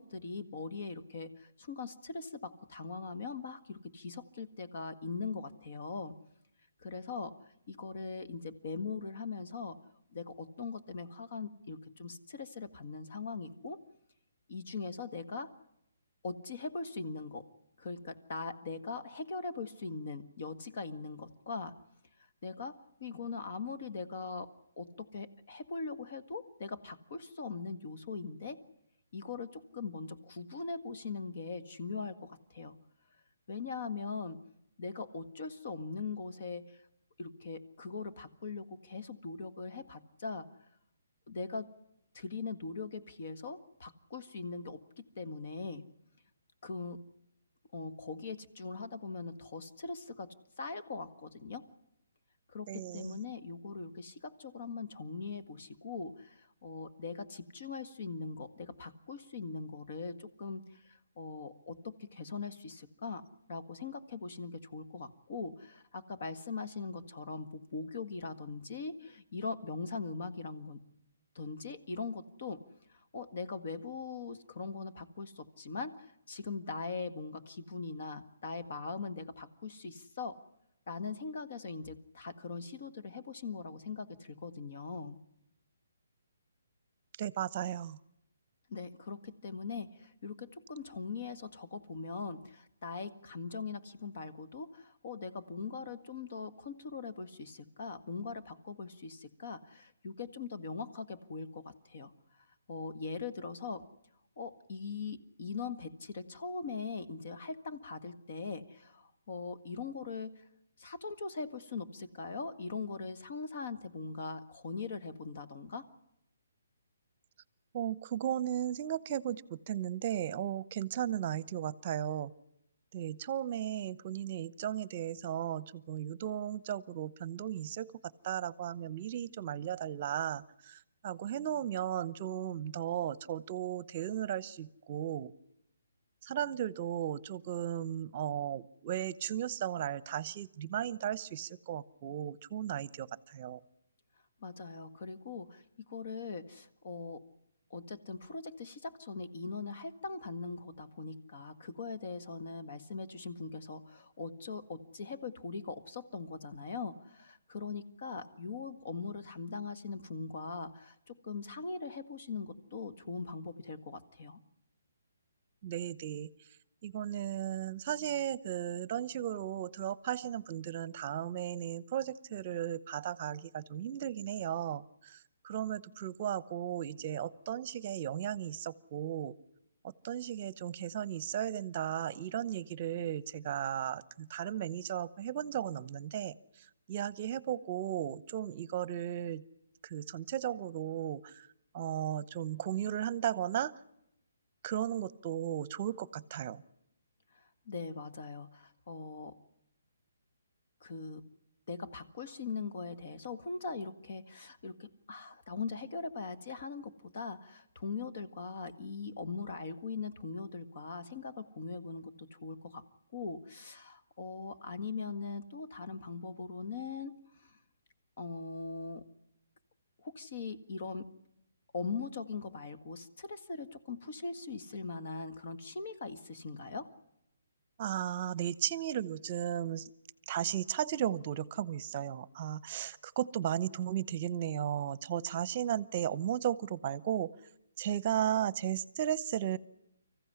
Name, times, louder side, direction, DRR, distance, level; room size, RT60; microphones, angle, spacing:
voice 1, 0.0-6.1 6.8-7.3 7.7-9.8 10.1-13.8 14.5-15.5 16.2-17.5 17.8-21.7 22.4-24.5 24.8-28.6 29.1-32.7 33.5-34.4 34.8-36.8 37.2-40.5 41.3-41.7 42.1-45.8 46.6-47.0 47.7-51.6 52.5-63.2 63.5-70.8 71.3-72.6 72.9-80.4 80.9-85.2 88.7-102.1 102.7-103.8 104.4-110.4 110.8-115.8 144.4-147.2 147.7-164.4 197.3-199.4 200.8-201.2 201.7-212.8 213.1-217.6 218.2-219.0 220.0-221.1 221.7-226.9, left 4 dB, 55° left, 15 dB, 1.7 m, -41 dB
voice 2, 52.7-53.2 87.2-88.0 117.7-119.4 119.7-122.3 122.9-128.0 128.2-130.8 131.0-135.3 136.2-143.6 165.6-166.3 166.8-175.2 175.4-179.3 180.0-186.3 186.9-189.4 189.8-191.5 191.7-193.7 194.6-196.6 227.8-229.9 230.3-237.3 237.8-239.6, right 11 dB, 35° right, 19 dB, 0.8 m, -35 dB
25.0 x 15.0 x 10.0 m, 0.81 s
hypercardioid pair, 160°, 0 cm